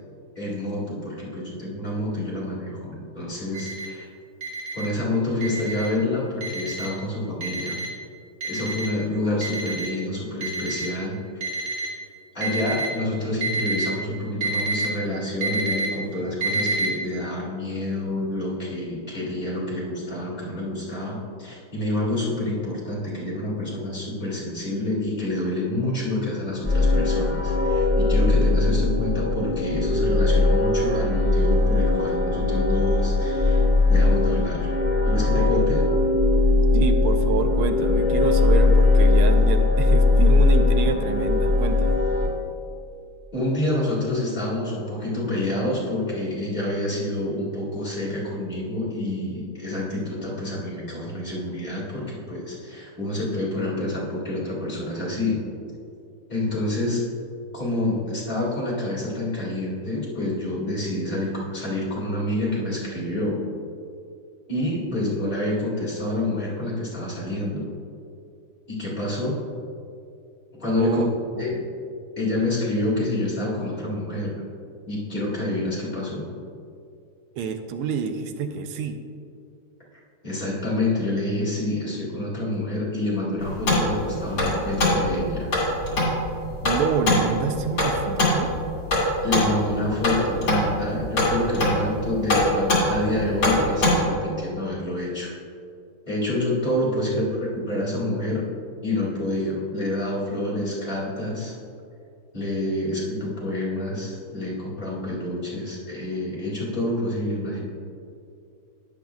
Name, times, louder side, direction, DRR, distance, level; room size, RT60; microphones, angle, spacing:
voice 1, 0.4-4.1 4.7-7.8 8.4-11.2 12.3-33.6 33.9-34.7 35.1-35.9 43.3-55.4 56.3-57.0 57.5-63.4 64.5-67.6 68.7-69.4 70.6-71.0 71.4-71.6 72.2-74.4 74.9-76.3 80.2-85.5 89.2-95.3 96.1-98.5 98.8-101.5 102.3-107.6, left 1 dB, 25° left, -7 dB, 2.1 m, -27 dB
Alarm, 3.5-3.9 4.4-4.9 5.4-5.9 6.4-6.9 7.4-7.9 8.4-8.9 9.4-9.9 10.4-10.9 11.4-11.9 12.4-12.9 13.4-13.9 14.4-14.9 15.4-15.9 16.4-16.9, right 3 dB, 60° right, 2.4 m, -27 dB
sound 1, 26.6-42.3, left 2 dB, 10° right, 0.9 m, -19 dB
voice 2, 36.7-42.0 70.7-71.1 71.4-71.6 77.4-79.0 86.6-88.5 97.0-97.2, right 6 dB, 85° right, 7 dB, 1.5 m, -27 dB
sound 2, 83.4-94.0, left 1 dB, 70° left, 2.8 m, -24 dB
12.0 x 9.2 x 2.3 m, 2.5 s
omnidirectional pair, 2.4 m